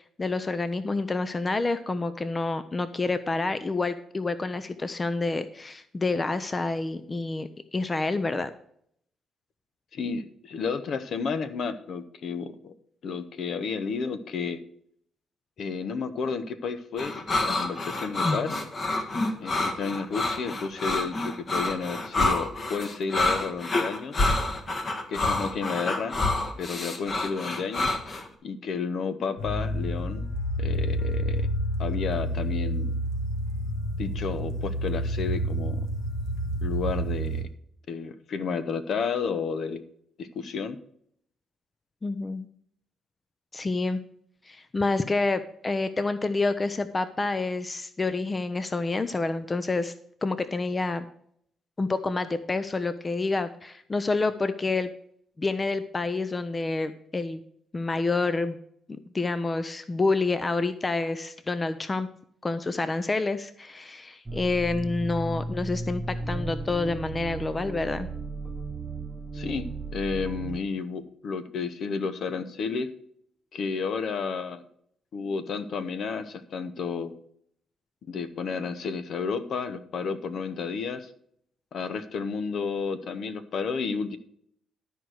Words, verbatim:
de los organismos internacionales, como que no, no quiere parar, igual, igual con la situación de, de Gaza y, y Israel, ¿verdad? Sí, la otra semana es más lo que, lo que había leído, que eh, no me acuerdo en qué país fue la conversación de paz, entre Ucrania y Rusia. Rusia había dicho que podrían haber sido, pueden seguir la guerra durante años, que ellos no tienen la guerra, pero que la pueden seguir durante años, y que el nuevo Papa León eh, había también dicho o puesto la sede como lugar de, de firma de tratado o de discusión. Uh-huh. Sí, más que eh, tengo entendido que ese Papa es de origen estadounidense, ¿verdad? Entonces como que tiene ya un poco más de peso lo que diga, no solo porque él viene del país donde el mayor, digamos, bully ahorita es Donald Trump con sus aranceles, eh, no nos está impactando todo de manera global, ¿verdad? Sí, eh, y lo que decís de los aranceles, que ahora hubo tanto amenazas, tanto de poner aranceles a Europa, los paró por noventa días, al resto del mundo también los paró, y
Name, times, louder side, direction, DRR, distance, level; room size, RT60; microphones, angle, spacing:
voice 1, 0.2-8.5 42.0-42.5 43.5-44.0 44.4-49.9 50.2-51.1 51.8-54.9 55.4-57.4 57.7-58.6 58.9-62.1 62.4-68.1, left 3 dB, 25° left, 12 dB, 0.6 m, -28 dB
voice 2, 9.9-12.7 13.0-14.6 15.6-18.6 19.4-24.2 25.1-26.1 26.6-27.9 28.4-30.3 30.6-31.5 31.8-32.9 34.0-35.9 36.6-37.5 37.9-39.8 40.2-40.8 69.3-72.9 73.5-74.6 75.1-77.1 78.1-81.1 81.7-84.2, left 5 dB, 60° left, 11 dB, 1.0 m, -31 dB
sound 1, 17.0-28.2, left 2 dB, 40° left, 1.6 m, -28 dB
sound 2, 29.4-37.4, right 1 dB, 85° left, 1.9 m, -29 dB
sound 3, 64.3-70.6, right 2 dB, 20° right, 0.9 m, -35 dB
12.5 x 4.7 x 6.5 m, 0.67 s
cardioid pair, 90°, 0 cm